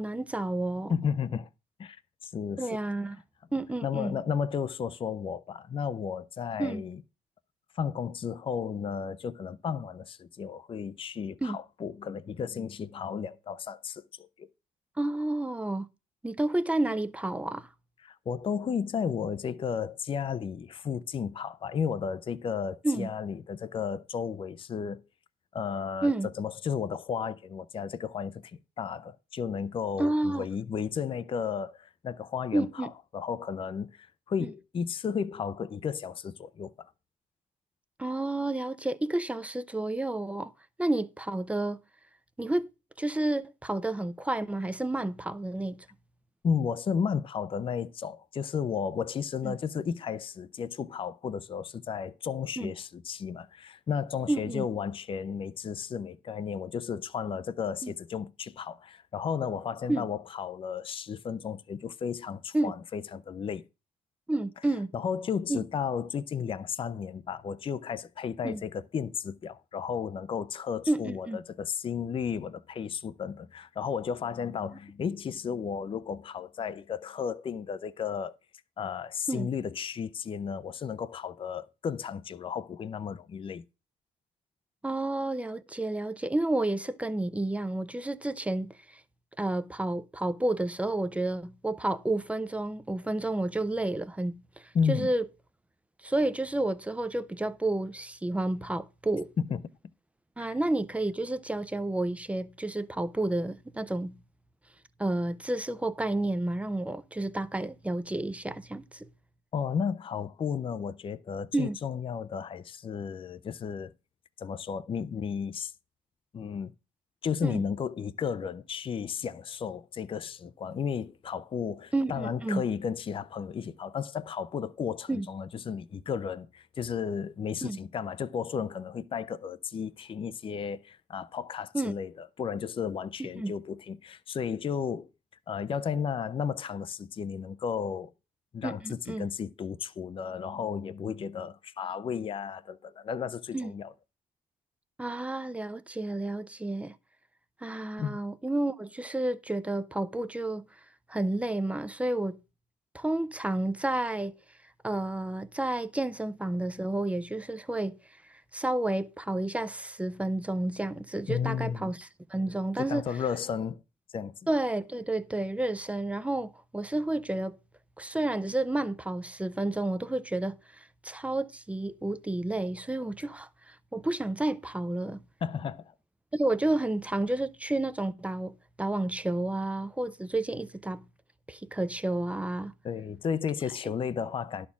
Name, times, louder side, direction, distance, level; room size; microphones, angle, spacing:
voice 1, 0.0-0.9 2.6-3.2 3.5-4.2 6.6-6.8 11.4-11.6 15.0-15.9 16.2-17.7 22.8-23.1 26.0-26.3 30.0-30.4 32.5-32.9 38.0-40.5 40.8-41.8 42.4-42.7 43.0-45.9 49.4-49.5 52.6-52.7 54.3-54.6 57.8-57.9 59.9-60.1 62.5-62.7 64.3-64.9 65.5-65.6 68.4-68.6 70.9-71.4 79.3-79.5 84.8-89.0 89.4-95.3 96.0-99.3 100.4-104.2 105.0-109.1 111.5-111.8 117.4-117.6 121.9-122.6 125.1-125.3 127.6-127.8 131.7-131.9 133.4-133.5 138.6-139.3 143.5-143.7 145.0-147.0 147.6-150.6 151.1-152.4 152.9-154.4 154.8-158.0 158.5-163.1 164.5-167.6 168.0-175.2 176.3-181.0 181.5-182.7 183.8-183.9, right 2 dB, 10° right, 0.6 m, -30 dB
voice 2, 0.9-1.5 1.8-2.8 3.8-7.0 7.7-14.5 18.0-25.0 25.5-36.9 46.4-63.6 64.9-78.4 78.8-83.6 94.7-95.1 99.5-99.6 109.5-113.9 114.4-115.7 116.3-116.7 117.2-135.1 135.5-138.1 138.5-143.9 148.0-148.2 161.3-161.9 162.8-163.8 164.1-164.3 175.4-175.9 182.8-184.7, left 7 dB, 30° left, 0.6 m, -33 dB
11.0 x 4.3 x 7.0 m
cardioid pair, 110°, 17 cm